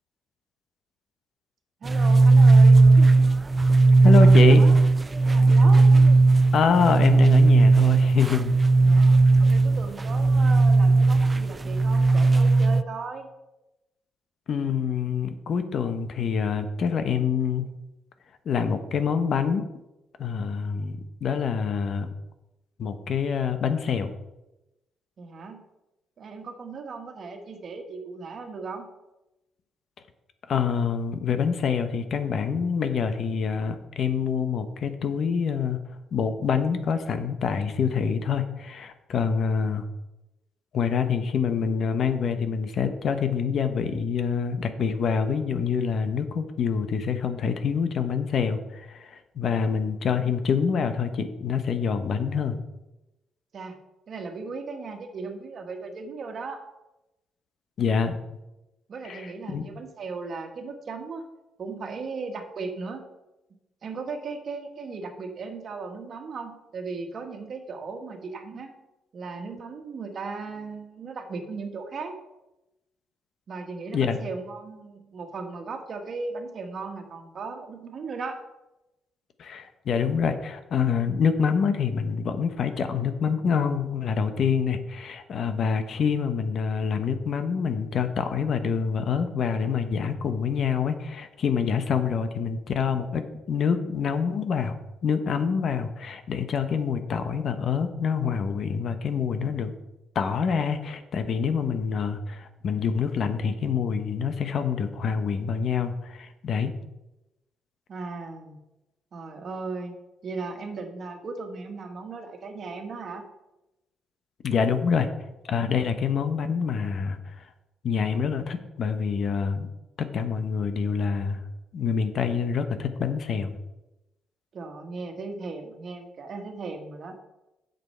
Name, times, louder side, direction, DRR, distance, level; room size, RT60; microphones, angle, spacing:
sound 1, 1.8-12.8, right 3 dB, 25° right, 0.4 m, -17 dB
voice 1, 1.8-2.8 4.0-4.8 5.2-5.9 8.8-13.3 25.2-25.6 26.2-28.9 53.5-53.8 54.1-56.6 58.9-61.2 61.6-63.0 63.8-68.7 69.1-72.1 73.5-78.4 107.9-108.6 109.1-109.9 110.2-113.3 124.5-127.2, right 4 dB, 55° right, 5 dB, 1.5 m, -37 dB
voice 2, 4.0-4.6 6.5-8.6 14.5-17.7 18.4-19.6 20.2-22.1 22.8-24.1 30.5-35.8 36.1-39.8 40.7-52.6 57.8-58.2 59.0-59.6 73.9-74.2 79.4-94.7 95.0-99.7 100.1-106.7 114.4-115.1 115.4-117.2 117.8-119.7 120.0-121.4 121.7-123.5, left 6 dB, 60° left, 9 dB, 1.0 m, -26 dB
7.9 x 6.8 x 5.6 m, 0.97 s
cardioid pair, 90°, 0 cm